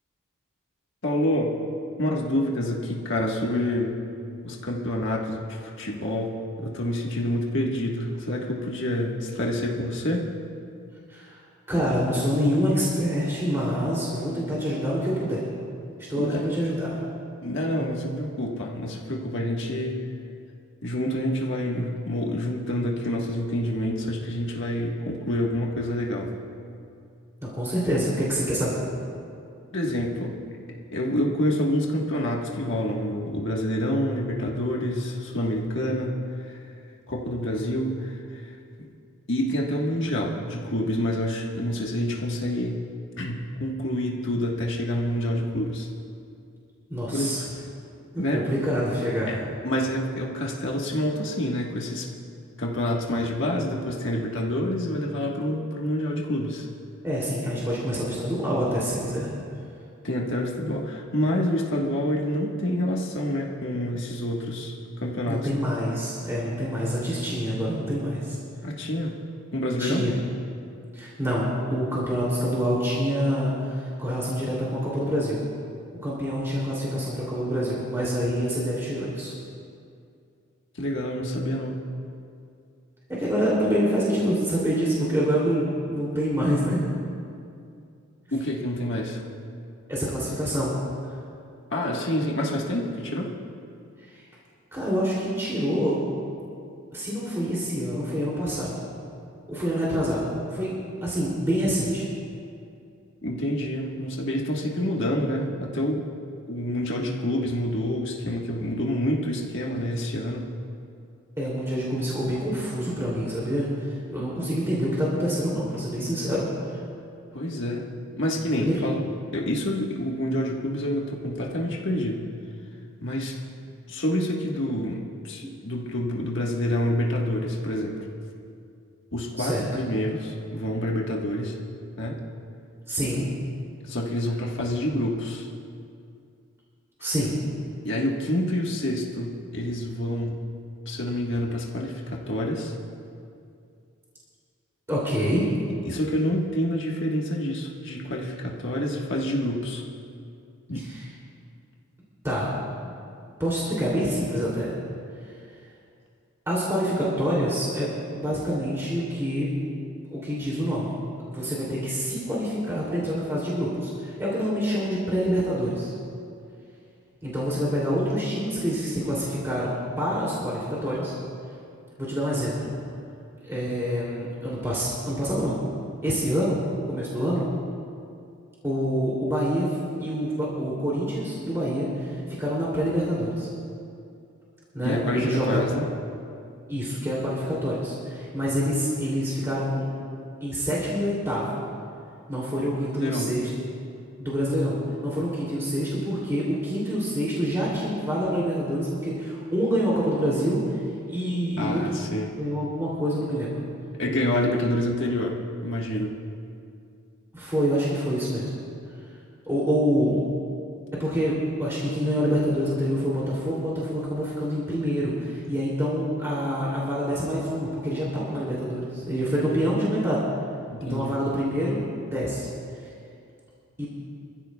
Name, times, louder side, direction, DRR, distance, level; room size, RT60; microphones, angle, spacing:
voice 1, 1.0-1.5 2.0-3.9 4.4-10.3 16.2-16.4 17.4-20.0 20.8-26.3 29.7-30.3 30.9-36.6 37.1-38.5 39.3-42.8 43.2-45.9 47.1-47.4 48.2-48.5 49.6-52.1 52.6-56.7 60.0-65.4 68.6-69.2 69.5-70.1 80.7-81.8 88.3-89.2 91.7-93.3 103.2-106.1 106.5-110.5 117.3-117.9 118.2-119.0 119.3-122.3 123.0-123.4 123.9-128.0 129.1-131.5 132.0-132.2 133.9-135.5 137.8-140.3 140.8-142.7 145.8-149.8 150.7-150.9 184.8-185.9 192.9-193.3 201.6-202.3 204.0-205.4 205.6-206.1 220.7-221.1, left 1 dB, 60° left, -2 dB, 1.5 m, -27 dB
voice 2, 11.7-15.4 16.1-17.0 27.4-28.8 46.9-47.4 48.1-49.4 57.0-59.3 65.3-68.4 69.8-70.1 70.9-75.4 76.0-79.3 83.1-87.0 89.9-90.7 94.1-94.2 94.7-96.0 96.9-98.8 99.5-102.0 111.4-116.4 118.6-118.8 129.4-129.6 132.9-133.3 137.0-137.4 144.9-145.5 150.7-151.1 152.2-152.5 153.4-154.7 156.5-159.5 160.1-160.9 161.3-165.9 167.2-171.1 172.0-172.7 173.4-175.6 176.0-177.5 178.6-183.5 184.7-185.7 186.7-189.9 190.4-191.6 192.3-193.5 194.2-200.8 201.1-202.0 202.4-203.6 207.3-208.6 209.5-210.2 211.0-220.2 220.8-222.5 223.8-223.9, equal, 10° right, -7 dB, 2.9 m, -26 dB
25.5 x 15.0 x 2.4 m, 2.4 s
head